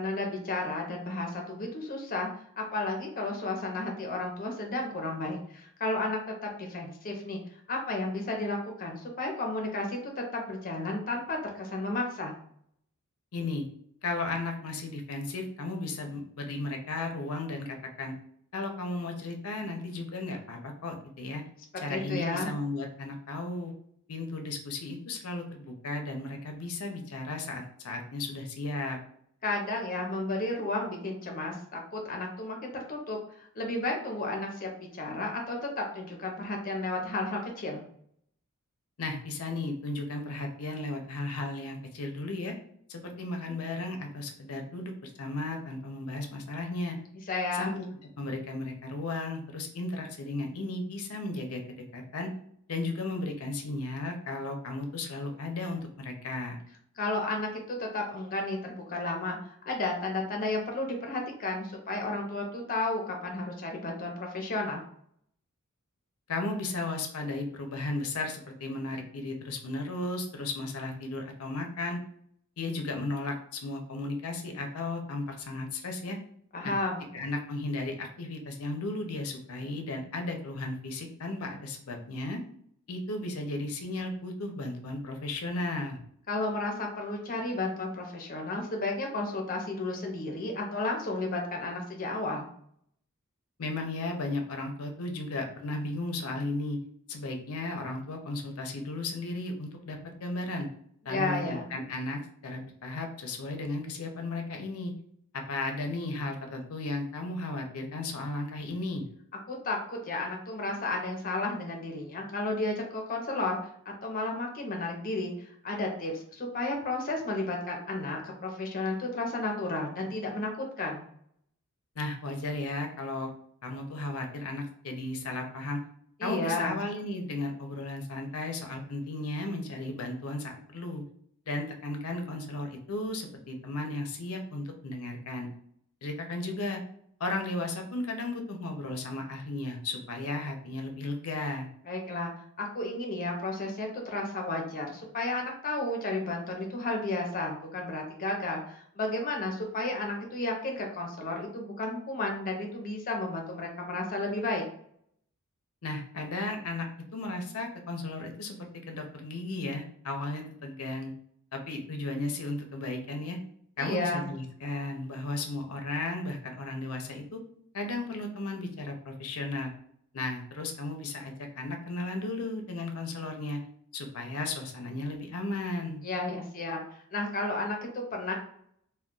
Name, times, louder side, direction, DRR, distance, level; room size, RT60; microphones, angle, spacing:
voice 1, 0.0-2.3 2.6-7.4 7.7-12.3 21.7-22.5 29.4-37.8 46.9-47.7 57.0-59.4 59.7-64.8 76.5-77.1 86.3-92.5 101.1-101.7 109.5-113.6 113.9-120.5 120.8-121.0 126.2-126.8 141.9-142.3 142.6-154.7 163.8-164.2 176.0-176.8 177.1-178.3, left 2 dB, 40° left, 1 dB, 0.7 m, -33 dB
voice 2, 13.3-13.6 14.0-18.1 18.5-21.4 21.8-23.7 24.1-29.0 39.0-42.5 42.9-47.0 47.5-47.9 48.2-52.3 52.7-56.6 66.3-72.0 72.6-76.2 76.6-76.7 77.1-82.4 82.9-86.0 93.6-96.8 97.1-100.7 101.0-104.9 105.3-109.0 122.0-123.3 123.6-125.8 126.2-131.0 131.5-135.5 136.0-136.8 137.2-141.7 155.8-161.1 161.5-163.4 163.8-167.4 167.7-169.7 170.1-173.6 173.9-176.0, left 2 dB, 80° left, 4 dB, 0.6 m, -35 dB
2.3 x 2.2 x 3.7 m, 0.66 s
head